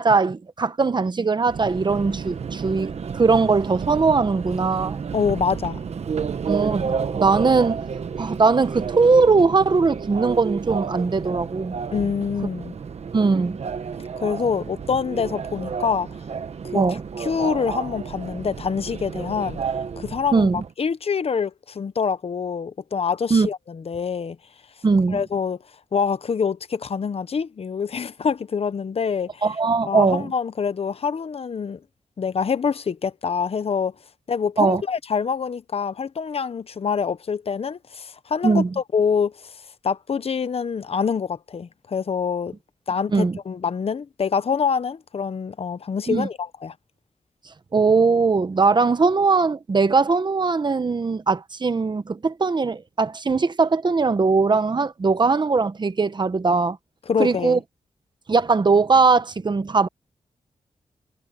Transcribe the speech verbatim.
하자, 이- 가끔 단식을 하자 이런 주, 주의 그런 걸 더 선호하는구나. 어, 맞아. 어, 나는 아, 나는 그 통으로 하루를 굶는 건 좀 안 되더라고. 그, 음, 음, 그래서 어떤 데서 보니까 그 어, 다큐를 한번 봤는데 단식에 대한 그 사람은 막 음, 일주일을 굶더라고. 어떤 음, 아저씨였는데. 음. 그래서 와, 그게 어떻게 가능하지? 이 생각이 들었는데 아, 아, 어, 한번 그래도 하루는 내가 해볼 수 있겠다 해서 근데 뭐 어, 평소에 잘 먹으니까 활동량 주말에 없을 때는 하는 음, 것도 뭐 나쁘지는 않은 것 같아. 그래서 나한테 음, 좀 맞는 내가 선호하는 그런 어, 방식은 음. 이런 거야. 오, 나랑 선호한, 내가 선호하는 아침 그 패턴이, 아침 식사 패턴이랑 너랑, 하, 너가 하는 거랑 되게 다르다. 그러게. 그리고 약간 너가 지금 다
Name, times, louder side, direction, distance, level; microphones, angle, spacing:
voice 1, 0.0-5.0 6.5-7.8 8.2-11.8 13.1-13.6 16.7-17.0 20.3-20.6 23.3-23.5 24.8-25.2 29.4-30.3 34.6-34.8 38.4-38.7 43.1-43.4 46.1-46.3 47.7-56.8 57.2-57.6 58.3-59.9, right 4 dB, 40° right, 1.1 m, -20 dB
Subway metro underground, 1.5-20.7, right 6 dB, 65° right, 1.2 m, -31 dB
voice 2, 5.1-5.8 11.9-12.7 14.2-16.1 16.6-19.6 20.0-20.5 20.8-24.4 25.1-25.6 25.9-29.4 29.8-31.8 32.2-33.9 34.3-39.5 39.8-42.5 42.9-46.7 57.1-57.6, left 6 dB, 55° left, 0.9 m, -25 dB
wide cardioid pair, 100°, 12 cm